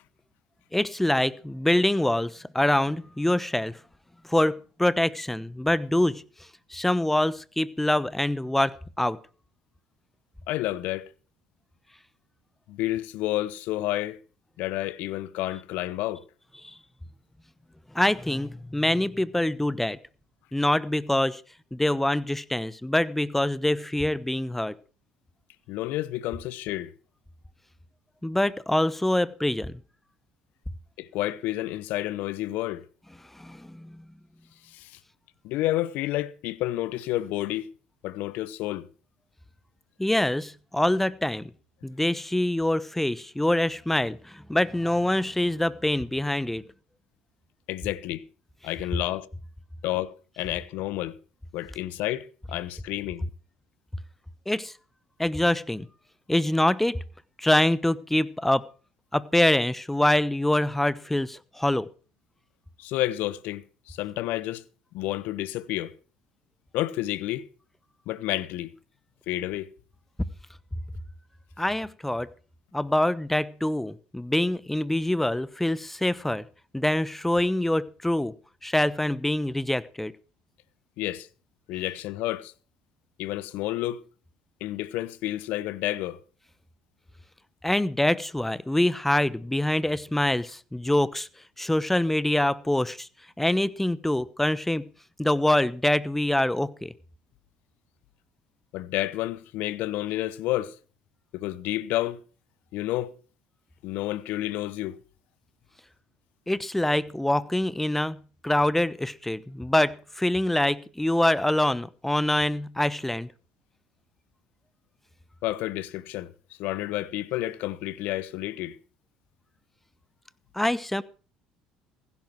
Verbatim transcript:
It's like building walls around yourself for protection, but dude, some walls keep love and warmth out. I love that. Builds walls so high that I even can't climb out. I think many people do that, not because they want distance, but because they fear being hurt, Loneliness becomes a shield, but also a prison. a quiet prison inside a noisy world. Do you ever feel like people notice your body but not your soul? Yes, all the time. They see your face, your smile, but no one sees the pain behind it. Exactly. I can laugh, talk, and act normal, but inside I'm screaming. It's exhausting, is not it? Trying to keep up appearance while your heart feels hollow. So exhausting. Sometimes I just want to disappear. Not physically, but mentally. Fade away. I have thought about that too. Being invisible feels safer than showing your true self and being rejected. Yes, rejection hurts. Even a small look, indifference feels like a dagger. And that's why we hide behind smiles, jokes, social media posts, anything to convince the world that we are okay. But that one make the loneliness worse. Because deep down, you know, no one truly knows you. It's like walking in a crowded street but feeling like you are alone on an island. Perfect description. Surrounded by people yet completely isolated. I, sup-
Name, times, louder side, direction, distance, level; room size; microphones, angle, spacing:
voice 1, 0.7-3.8 4.2-6.2 6.7-9.2 16.6-16.7 17.9-20.0 20.5-21.4 21.7-24.8 28.2-29.7 33.3-34.0 40.0-41.5 41.8-46.6 54.5-54.7 55.2-55.9 56.3-57.0 57.4-58.6 59.1-61.9 71.6-72.3 72.7-76.5 76.7-78.3 78.6-80.1 87.6-91.3 91.6-93.1 93.4-94.8 95.2-96.9 106.5-108.2 108.4-113.3 120.5-121.0, left 1 dB, 5° left, 1.0 m, -25 dB
voice 2, 10.5-11.1 12.7-14.2 14.6-16.2 25.7-26.9 31.0-32.8 34.6-35.0 35.4-37.7 38.0-38.9 47.7-48.2 48.6-49.3 49.8-51.2 51.5-53.3 62.8-64.6 64.9-65.9 66.7-67.4 68.1-68.7 69.3-69.7 81.0-81.3 81.7-82.5 83.2-84.0 84.6-86.2 98.7-100.7 101.3-102.2 102.7-103.1 103.8-105.0 115.4-116.3 116.6-118.8, left 15 dB, 70° left, 0.9 m, -30 dB
15.5 x 11.0 x 4.5 m
hypercardioid pair, 65°, 3 cm